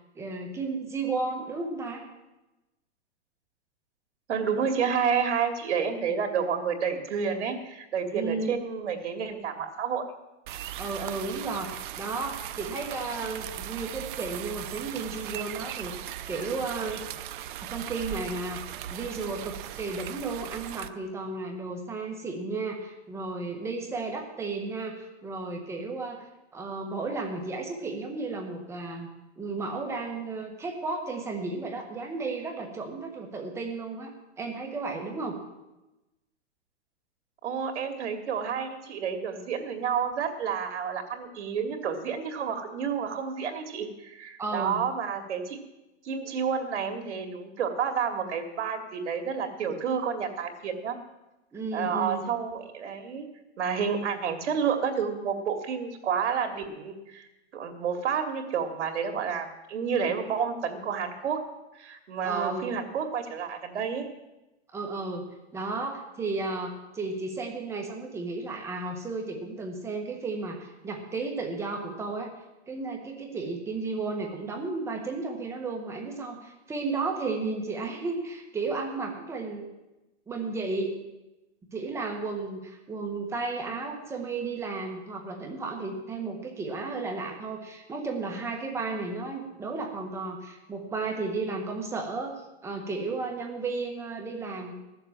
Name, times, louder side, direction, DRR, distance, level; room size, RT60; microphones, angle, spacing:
voice 1, 0.1-2.0 8.1-8.5 10.8-17.0 17.7-18.6 18.9-26.2 26.5-29.1 29.4-35.4 44.4-44.8 51.5-52.3 53.9-54.1 62.2-62.6 64.7-72.3 72.7-79.7 80.3-81.0 81.7-92.3 92.6-94.7, right 3 dB, 10° right, 1 dB, 1.2 m, -33 dB
voice 2, 4.3-10.1 37.4-45.6 46.0-51.0 51.7-53.3 53.6-57.3 57.5-61.4 61.7-64.1, right 6 dB, 80° right, 5 dB, 2.3 m, -30 dB
sound 1, 10.5-20.9, right 12 dB, 50° right, 0.5 m, -38 dB
15.0 x 7.2 x 7.5 m, 0.99 s
hypercardioid pair, 165°, 35 cm